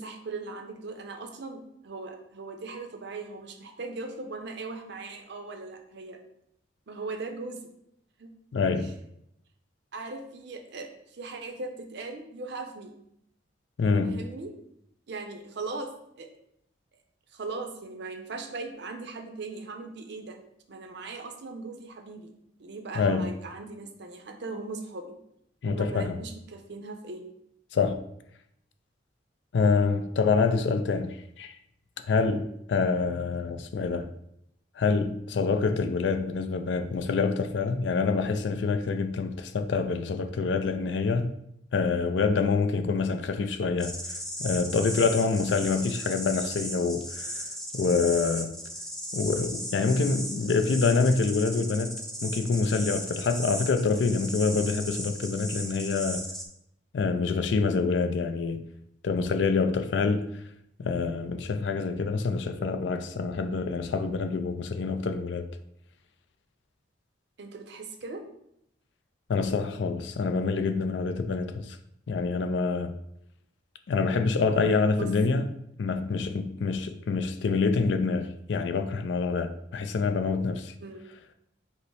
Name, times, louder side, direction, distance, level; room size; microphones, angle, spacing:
voice 1, 0.0-6.2 6.9-7.6 8.2-8.3 8.7-8.9 9.9-12.9 14.0-14.5 15.1-15.9 16.2-16.3 17.3-20.4 20.7-25.2 25.7-27.2 32.2-32.5 42.8-43.0 67.4-68.2 74.6-75.1 80.8-81.1, right 3 dB, 60° right, 0.6 m, -39 dB
voice 2, 8.5-9.0 13.8-14.2 23.0-23.3 25.6-26.2 27.7-28.0 29.5-31.5 32.1-34.1 34.8-41.3 41.7-43.9 44.4-47.4 47.7-48.5 49.1-56.2 56.9-58.6 59.0-60.3 60.8-65.5 69.3-71.8 72.1-72.9 73.9-75.5 75.8-80.7, left 4 dB, 65° left, 0.4 m, -26 dB
sound 1, 43.8-56.4, equal, 5° left, 0.5 m, -37 dB
5.3 x 2.1 x 4.6 m
head